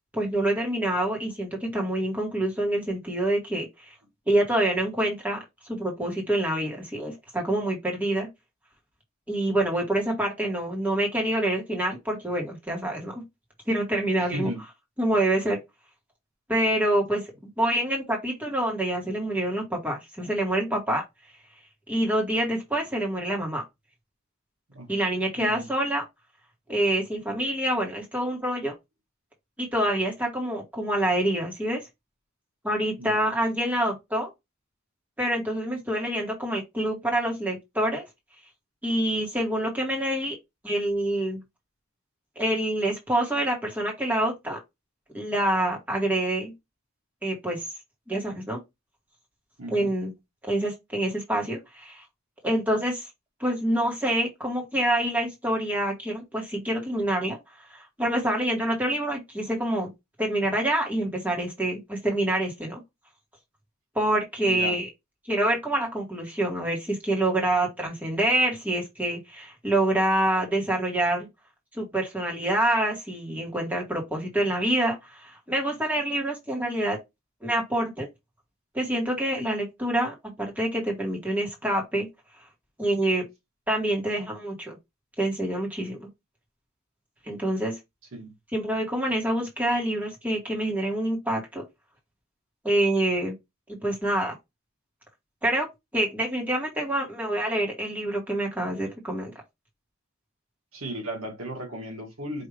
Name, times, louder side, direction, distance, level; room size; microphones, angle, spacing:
voice 1, 0.1-3.9 4.3-5.4 5.7-8.3 9.3-13.2 13.7-14.5 15.0-15.6 16.5-21.0 21.9-23.6 24.9-26.0 26.7-28.7 29.6-31.8 32.6-34.3 35.2-38.0 38.8-40.3 40.6-41.4 42.4-44.6 45.1-46.5 47.2-47.6 48.1-48.6 49.7-50.1 50.4-52.0 52.4-53.1 53.4-57.4 57.7-59.9 60.2-62.8 63.9-64.9 65.3-71.3 71.7-77.0 77.4-78.1 78.7-82.1 82.8-83.3 83.7-84.8 85.2-86.1 87.3-87.7 88.5-91.6 92.6-93.3 93.8-94.3 95.4-95.7 95.9-99.3, right 1 dB, 10° right, 1.4 m, -26 dB
voice 2, 14.2-14.6 24.8-24.9 25.3-25.7 33.0-33.3 49.6-49.9 64.5-64.8 88.1-88.3 100.7-102.5, right 1 dB, 70° right, 1.6 m, -35 dB
4.9 x 2.6 x 3.2 m
head